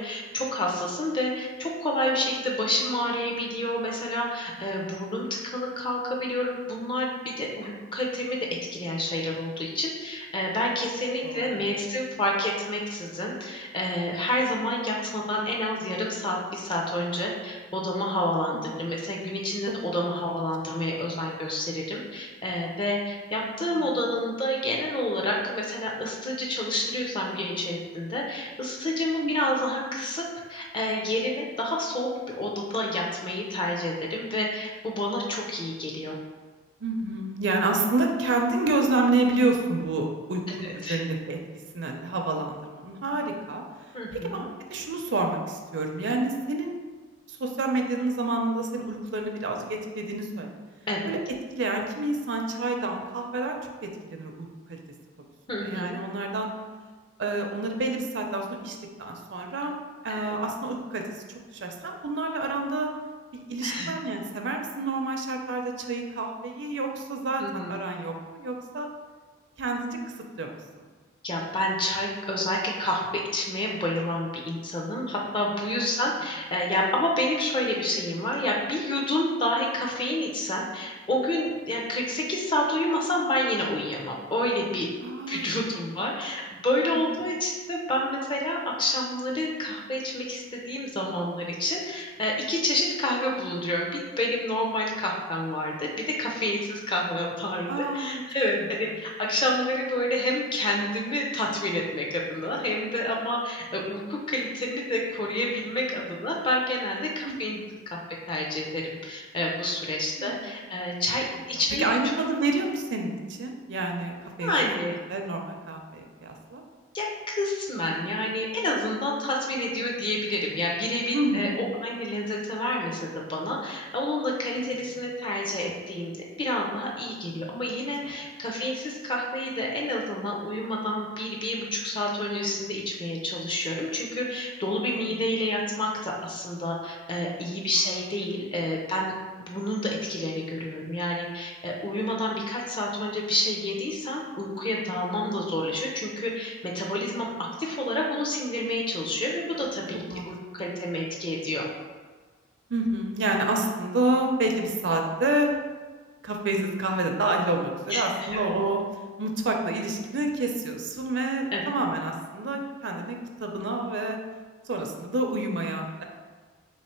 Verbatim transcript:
Çok hassasım ve çok kolay bir şekilde başım ağrıyabiliyor. Mesela, eee, burnum tıkanık kalkabiliyorum. Bunlar bir de uyku kalitemi de etkileyen şeyler olduğu için, eee, ben kesinlikle Hımm. mevsim fark etmeksizin, eee, her zaman yatmadan en az yarım saat, bir saat önce odamı havalandırırım. Mesela gün içinde de odamı havalandırmaya özen gösteririm, eee, ve yattığım odanın da genel olarak mesela ısıtıcı çalıştırıyorsam gün içerisinde ısıtıcımı biraz daha kısıp, eee, yerine daha soğuk bir odada yatmayı tercih ederim ve bu bana çok iyi geliyor. Hı hı. Yani, aslında kendin gözlemleyebiliyorsun bu uykunun Evet. üzerindeki etkisini, havalandırmanın. Harika. Hı Peki, hı. ben bir de şunu sormak istiyorum. Yani, senin sosyal medyanın zamanında senin uykularını birazcık etkilediğini söyledin. Böyle Evet. etkileyen kimi insan çaydan, kahveden çok etkilenir uyku kalitesi Hı konusunda. Yani, hı. onlardan eee, onları belli bir saatten sonra içtikten sonra, eee, aslında uyku kalitesi çok düşer. Sen bunlarla aranda bir ilişki var mı? Yani, sever misin normal şartlarda çayı, kahveyi yoksa Hı zaten hı. aran yok mu? Yoksa kendince kısıtlıyor musun? Ya, ben çay, özellikle kahve içmeye bayılan bir insanım. Hatta bu yüzden, eee, ya, ama benim şöyle bir şeyim var, ya, bir yudum dahi kafein içsem o gün, ya, kırk sekiz saat uyumasam ben yine uyuyamam. Öyle bir A! vücudum var. Böyle Hı olduğu hı. için de ben mesela akşamları kahve içmek istediğim zamanlar için, eee, iki çeşit kahve bulunduruyorum. Bir benim normal kahvem vardır, bir de kafeinsiz kahvem vardır. A! Çok Evet, hani, ilginç. akşamları böyle hem kendimi tatmin etmek adına hem de ama, eee, uyku kalitemi de koruyabilmek adına ben genelde Hı hı. kafeinsiz kahve tercih ederim, eee, bu süreçte. Eee, çay Harika. Peki, içmeyi de aynı çok tadı veriyor mu senin için? Yani, kafeinsiz Yani kahve normal kahveye kıyasla? Ya, kısmen, yani, en azından tatmin ediyor diyebilirim. Ya, bire Hı bir, eee, hı. o aynı lezzeti vermese de bana, onun da kalitelisini tercih ettiğimde biraz daha iyi geliyor. Ama yine Güzel. kafeinsiz kahveyi de en azından uyumadan bir bir buçuk saat öncesinde içmeye çalışıyorum. Çünkü dolu bir A! mideyle yatmak da aslında, eee, iyi bir şey değil. Eee, ben bunun da etkilerini görüyorum. Yani, eee, uyumadan birkaç saat önce bir şey yediysem uykuya dalmam da zorlaşıyor. Çünkü metabolizmam aktif olarak onu sindirmeye çalışıyor ve bu da tabii Çok ki uyku mantıklı. kalitemi etki ediyor. Hı hı. Yani, aslında belli bir saatte kafeinsiz kahve de dâhil olmak üzere aslında Evet. o mutfakla ilişkini kesiyorsun ve Evet. tamamen aslında kendini kitabına ve sonrasında da uyumaya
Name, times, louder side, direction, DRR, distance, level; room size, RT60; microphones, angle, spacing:
voice 1, 0.0-7.1 7.4-8.4 8.8-30.2 30.5-36.1 40.8-41.0 43.9-44.4 50.9-51.0 55.5-56.0 60.1-60.2 63.6-63.9 67.4-67.7 71.2-73.0 73.3-84.9 85.3-107.6 107.9-108.0 108.3-111.8 114.4-114.9 116.9-139.1 139.5-151.7 157.9-158.4 161.5-161.6, left 1 dB, 25° left, 0 dB, 0.5 m, -29 dB
voice 2, 11.2-11.6 19.7-19.8 20.1-20.2 23.6-24.0 29.2-29.3 36.8-41.4 41.7-43.6 44.1-46.7 47.3-50.5 51.0-51.2 51.5-53.6 54.0-54.8 55.6-56.5 57.2-61.2 61.5-62.9 63.3-68.9 69.6-70.0 70.4-70.5 85.0-85.4 86.9-87.0 97.7-98.2 98.6-98.7 107.2-107.7 110.2-110.6 111.8-114.5 115.1-116.6 121.1-121.5 124.5-124.6 128.0-128.1 134.9-135.2 137.8-137.9 138.2-138.6 149.6-149.7 150.1-150.3 152.7-155.5 156.2-158.8 159.2-164.2 164.7-166.0, right 2 dB, 65° right, 3 dB, 0.5 m, -28 dB
3.2 x 3.2 x 4.4 m, 1.4 s
head